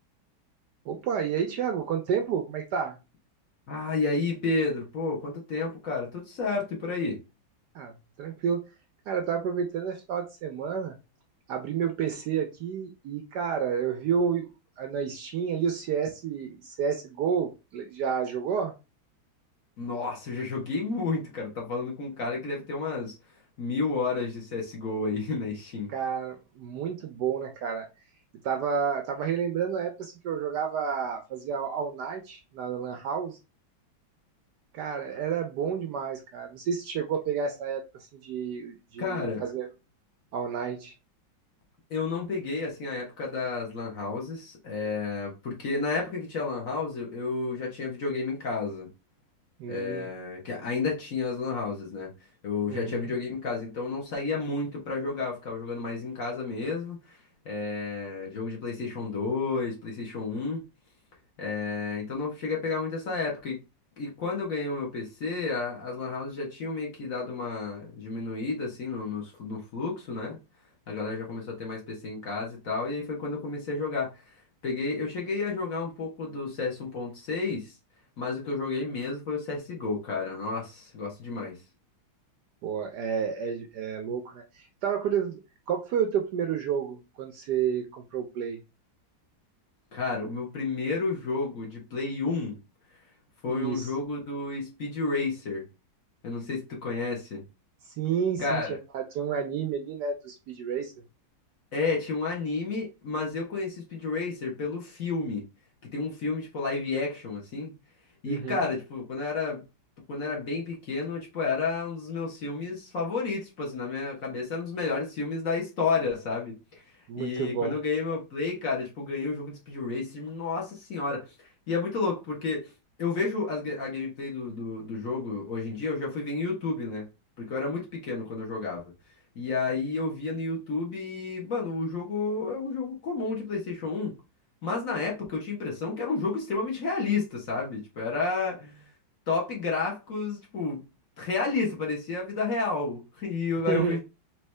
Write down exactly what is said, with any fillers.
Opa, e aí, Thiago, quanto tempo? Como é que tá? Ah, e aí, Pedro? Pô, quanto tempo, cara? Tudo certo e por aí? Ah, tranquilo. Cara, eu tava aproveitando esse final de semana, abri meu P C aqui e, cara, eu vi o, na Steam ali o C S, C S G O, já jogou? Nossa, eu já joguei muito, cara. Tá falando com um cara que deve ter umas mil horas de C S G O aí na Steam. Cara, muito bom, né, cara? Eu tava, tava relembrando a época assim, que eu jogava, fazia All Night na Lan House. Cara, era bom demais, cara. Não sei se chegou a pegar essa época assim de, de Cara, fazer All Night. eu não peguei, assim, a época das LAN houses, é, porque na época que tinha LAN house, eu eu já tinha videogame em casa. Hum, É, que ainda tinha as lan houses, né? Eu já tinha uhum. videogame em casa, então eu não saía muito pra jogar, eu ficava jogando mais em casa mesmo. É, jogo de PlayStation dois, PlayStation um. É, então não cheguei a pegar muito essa época. E, e quando eu ganhei o meu P C, a- as lan houses já tinham meio que dado uma diminuída assim no, no, no fluxo, né? A galera já começou a ter mais P C em casa e tal, e aí foi quando eu comecei a jogar. Peguei, eu cheguei a jogar um pouco do C S um ponto seis, mas o que eu joguei mesmo foi o C S G O, cara. Nossa, gosto demais. Pô, é, é, é louco, né? Tava curioso, qual que foi o teu primeiro jogo quando você comprou o Play? Cara, o meu primeiro jogo de Play um foi um Isso. jogo do Speed Racer. Eu não sei se tu conhece. Sim, sim, tinha, Cara, tinha um anime ali, né, do Speed Racer. é, tinha um anime, mas eu conheci Speed Racer pelo filme, que tem um filme, tipo, live action, assim. E, Uhum. cara, tipo, quando eu era, quando eu era bem pequeno, tipo, era um dos meus filmes favoritos, tipo assim, na minha cabeça era um dos melhores filmes da história, sabe? Muito E quando eu bom. ganhei meu Play, cara, tipo, eu ganhei o jogo de Speed Racer, nossa senhora. E é muito louco, porque eu vejo as ga- a gameplay do, do, do jogo hoje em dia, eu já fui ver no YouTube, né? Porque eu era muito pequeno quando eu jogava. E aí eu via no YouTube e, mano, o jogo é um jogo comum de PlayStation um. Mas na época eu tinha a impressão que era um jogo extremamente realista, sabe? Tipo, era top gráficos, tipo, realista, parecia a vida real. E eu,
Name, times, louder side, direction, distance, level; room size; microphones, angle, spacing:
voice 1, 0.9-3.0 7.7-7.9 8.2-8.6 9.1-10.9 11.5-14.5 14.8-18.7 25.9-27.9 28.4-33.4 34.7-37.8 38.1-39.7 40.3-40.9 49.6-50.1 52.7-53.1 82.6-85.4 85.7-88.6 93.5-93.9 97.9-100.9 108.3-108.7 117.1-117.8 143.7-144.0, right 7 dB, 70° right, 1.0 m, -30 dB
voice 2, 3.7-7.2 19.8-23.1 23.6-25.9 39.0-39.4 41.9-48.9 49.7-52.1 52.4-57.2 57.4-60.6 61.4-63.6 64.0-70.4 70.9-74.2 74.6-77.7 78.2-81.6 89.9-92.6 93.4-95.6 96.2-97.4 98.4-98.8 101.7-105.4 105.9-107.7 108.2-109.6 110.1-116.5 117.2-121.3 121.7-122.7 123.0-127.1 127.4-128.9 129.3-134.1 134.6-138.9 139.3-140.8 141.2-144.0, left 4 dB, 50° left, 1.4 m, -31 dB
4.5 x 3.0 x 3.2 m
omnidirectional pair, 2.2 m